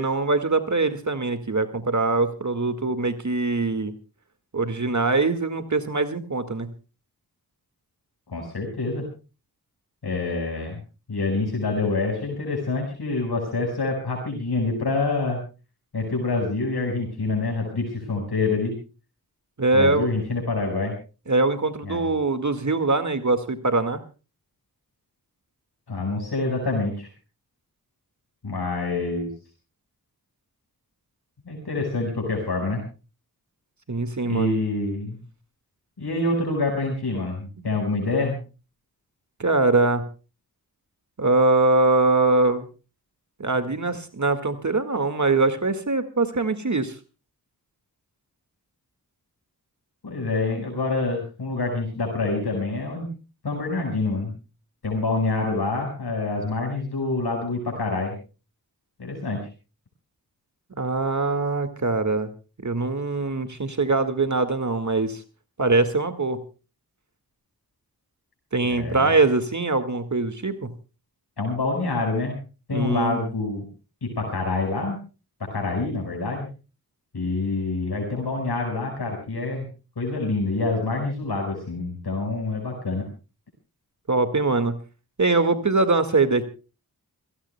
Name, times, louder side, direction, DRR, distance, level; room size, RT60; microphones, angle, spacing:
voice 1, 0.0-3.9 4.5-6.7 19.6-20.1 21.3-24.0 33.9-34.5 39.4-40.0 41.2-42.7 43.4-47.0 60.8-62.3 62.6-65.2 65.6-66.4 68.5-70.7 72.7-73.2 84.1-84.8 85.2-86.4, right 3 dB, 50° right, 10 dB, 1.9 m, -22 dB
voice 2, 8.3-9.0 10.0-10.8 11.1-15.4 15.9-18.7 19.7-20.9 21.8-22.1 25.9-27.1 28.4-29.3 31.4-32.8 34.2-35.2 36.0-38.4 50.0-53.1 53.4-54.3 54.8-58.1 59.0-59.4 68.7-69.1 71.4-72.4 72.7-73.6 74.0-75.0 75.4-76.5 77.1-79.6 80.0-83.1, left 3 dB, 85° left, 0 dB, 5.2 m, -26 dB
28.0 x 17.0 x 2.2 m, 0.33 s
cardioid pair, 45°, 38 cm